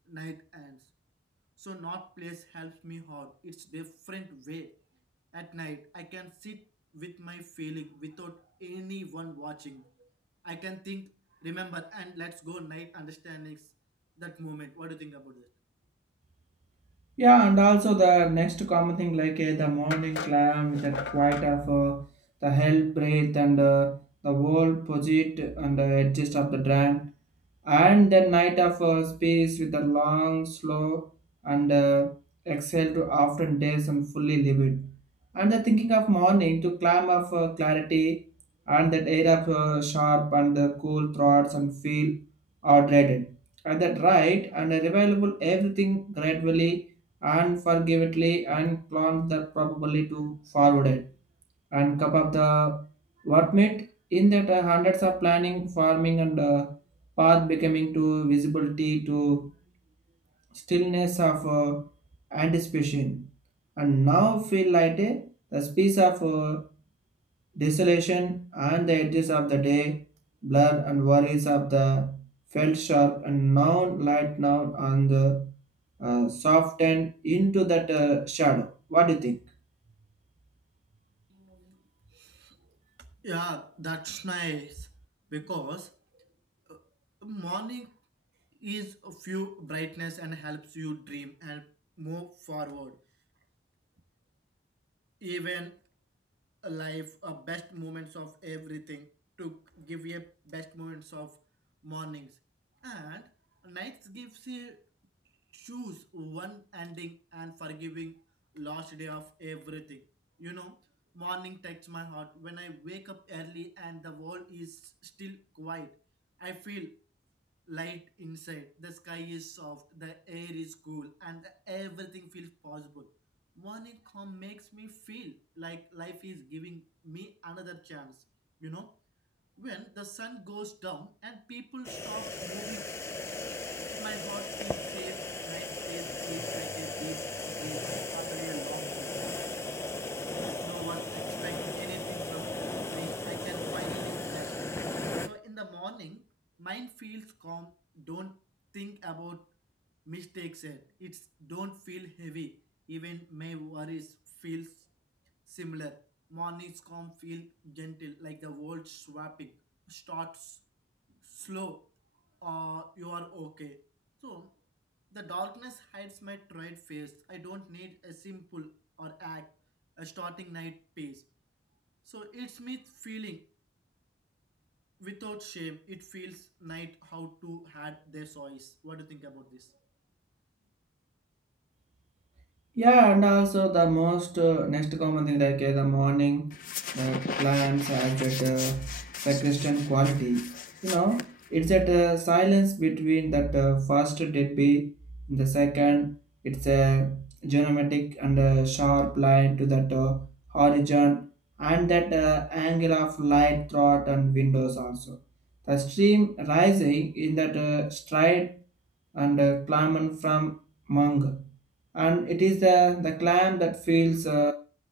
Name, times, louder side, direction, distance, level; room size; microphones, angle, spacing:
voice 1, 0.1-0.8 1.6-4.7 5.3-6.6 6.9-10.1 10.4-11.1 11.4-13.6 14.2-15.5 81.3-81.8 82.1-82.7 83.2-84.9 85.3-86.3 86.7-86.8 87.2-87.9 88.6-91.7 92.0-93.0 95.2-95.8 96.6-99.1 99.4-101.4 101.8-102.4 102.8-103.3 103.6-104.8 105.5-108.2 108.5-110.0 110.4-110.8 111.1-116.0 116.4-117.0 117.7-123.1 123.5-128.2 128.6-128.9 129.6-132.9 134.0-137.8 138.1-139.2 140.6-142.6 142.9-144.6 145.2-146.2 146.6-148.4 148.7-149.4 150.1-152.6 152.9-154.7 155.5-156.0 156.3-159.5 159.9-160.6 161.3-161.8 162.4-163.8 164.2-164.5 165.1-169.5 170.0-171.2 172.1-173.5 175.0-179.7, right 2 dB, 65° right, 1.4 m, -41 dB
voice 2, 17.2-22.1 22.4-24.0 24.2-27.1 27.7-31.1 31.4-32.1 32.5-35.0 35.3-38.2 38.7-42.2 42.6-43.4 43.6-46.8 47.2-51.1 51.7-52.9 53.2-56.8 57.2-59.5 60.7-61.9 62.3-63.3 63.8-66.7 67.6-70.0 70.4-75.6 76.0-79.4 182.8-186.6 186.9-188.9 189.2-190.6 190.8-194.9 195.3-196.2 196.4-201.3 201.6-205.2 205.7-208.5 209.1-210.6 210.9-211.5 211.9-214.5, right 3 dB, 40° right, 0.5 m, -23 dB
sound 1, 19.1-19.2 19.9-21.5, left 6 dB, 80° left, 0.5 m, -36 dB
sound 2, 131.8-145.3, left 2 dB, 15° left, 0.6 m, -36 dB
sound 3, 186.5-191.9, left 6 dB, 50° left, 0.8 m, -37 dB
17.0 x 8.3 x 3.5 m
head